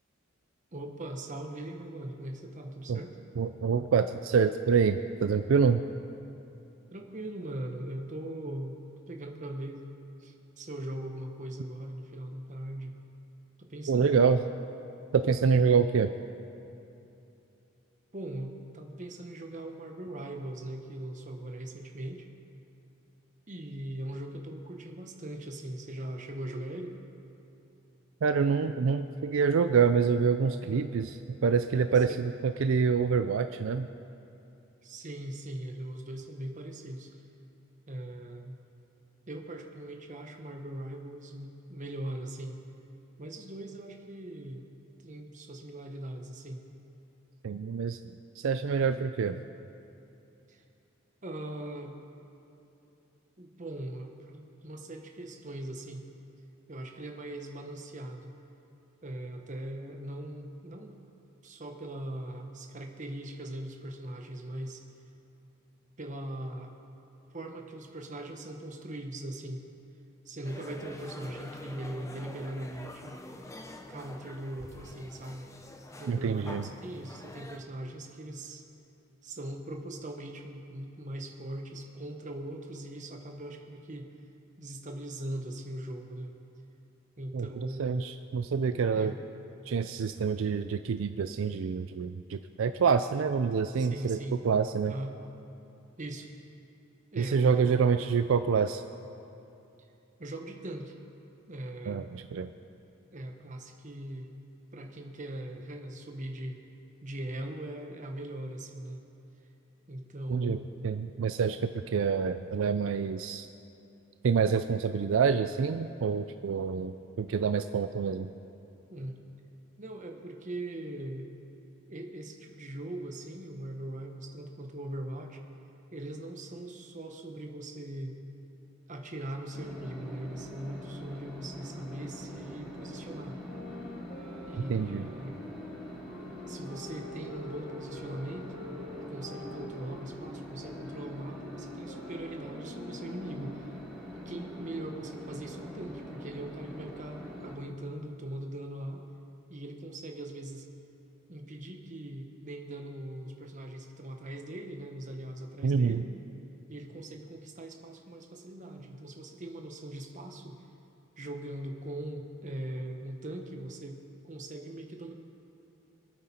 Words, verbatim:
Opa, salve aí, meu mano. Como é que você tá? Tudo certo? Opa, tudo certo por aí? Tá tranquilo? Tranquilo, mano. Eu tô, tô pegando pra ver se eu jogo alguma coisa agora no final da tarde. Tô Pô, pensando legal. aqui. Tá pensando em jogar o quê? Bom, eu tava pensando em jogar o Marvel Rivals, né? Que lançou agora recentemente. E é um jogo que eu tô curtindo bastante, assim. Você já chegou a jogar ele? Cara, eu não, não cheguei a jogar, mas eu vi alguns clipes. Parece que ele é Sim. parecido com aquele Overwatch, né? Sim, sim. ele- Os dois são bem parecidos. É, eu, particularmente, acho o Marvel Rivals melhor, assim. Mas os dois eu acho que tem suas similaridades, assim. Sim, mas você acha melhor por quê? Ah, bom, por uma série de questões, assim. Eu acho que ele é mais balanceado. É, até não, não só pelas características, né, dos personagens, mas pela forma que os personagens são construídos, assim. Você nunca vai ter um personagem que ele vira, tipo, counter do outro, assim, sabe? No Overwatch Entendi. você tem isso. Você tem personagens que eles são propositalmente muito mais fortes contra outros e isso acaba, eu acho, meio que desestabilizando, assim, o jogo, né? Pô, Então, interessante. Não sabia que era, eu... tinha esse sistema de, de equilíbrio, assim, de, de, de- É classe, né? Vamos dizer assim. Sim, Seria tipo sim. classe, né? Ah, isso. E você joga É, geralmente de qual classe? eu jogo de tanque. Ah, É, pode crer. é a classe que, para quem quer é, subir de, de elo, é, é a melhor, assim, né? Entendi. Então, Entendi. Mas você acha que é porque é- ela é mais. Tem mais responsabilidade, assim? Ou, tipo, porque dá mais ponto mesmo? hum, não, é porque e- esse tipo de jogo, assim, o Marvel Rivals, tanto quanto o Overwatch, eles não são só sobre você atirar no seu inimigo, né? Eles são muito sobre você saber se posicionar. Entendi. E se você tem um bom posicionamento, consegue controlar o espaço, consegue controlar o mapa, você tem superioridade sobre o seu inimigo. E quem melhor consegue fazer isso é o tanque, porque ele é o cara que vai ficar aguentando, tomando dano lá, e ele consegue, às vezes, impedir que deem dano nos personagens que estão atrás dele, né, nos aliados atrás dele, Uhum. e ele consegue conquistar espaço com mais facilidade. Então, se você tem uma noção de espaço, jogando com é, um tanque, você consegue meio que dominar.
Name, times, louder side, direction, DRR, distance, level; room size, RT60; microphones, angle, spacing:
voice 1, 0.7-3.2 6.9-8.8 9.1-9.8 10.2-13.0 13.6-14.4 18.1-22.3 23.5-27.0 30.6-31.0 32.1-32.3 34.8-37.2 37.9-38.6 39.3-42.6 43.2-44.6 45.0-46.6 50.5-50.6 51.2-52.0 53.4-56.0 56.7-58.3 59.0-61.0 61.4-64.8 66.0-66.7 67.3-69.6 70.2-73.2 73.9-75.5 76.0-78.6 79.2-84.1 84.6-86.3 87.2-88.1 88.9-89.3 93.8-94.4 94.9-95.2 96.0-96.3 97.1-97.8 100.2-100.9 101.5-102.1 103.1-104.3 104.7-106.6 107.0-109.0 109.9-110.9 118.9-119.2 119.8-121.3 121.9-125.4 125.9-128.2 128.9-133.4 134.4-135.4 136.4-138.5 139.1-143.7 144.1-149.0 149.5-150.7 151.3-156.1 156.7-160.6 161.2-165.1, right 1 dB, 35° right, 3 dB, 1.1 m, -40 dB
voice 2, 3.4-5.8 13.9-14.4 15.1-16.1 28.2-31.2 31.4-33.9 47.4-48.0 48.4-49.4 76.1-76.6 87.3-87.5 87.8-89.1 89.7-94.2 94.4-94.9 97.2-98.8 101.9-102.5 110.3-110.6 110.8-113.5 114.2-118.3 134.7-135.1 155.6-156.0, right 6 dB, 75° right, 10 dB, 0.4 m, -26 dB
sound 1, 70.4-77.6, left 1 dB, 15° left, 0.7 m, -46 dB
sound 2, 129.5-147.5, equal, ahead, 2.9 m, -44 dB
sound 3, 133.5-140.2 140.6-143.6, left 2 dB, 55° left, 1.8 m, -46 dB
25.0 x 8.9 x 4.3 m, 2.9 s
head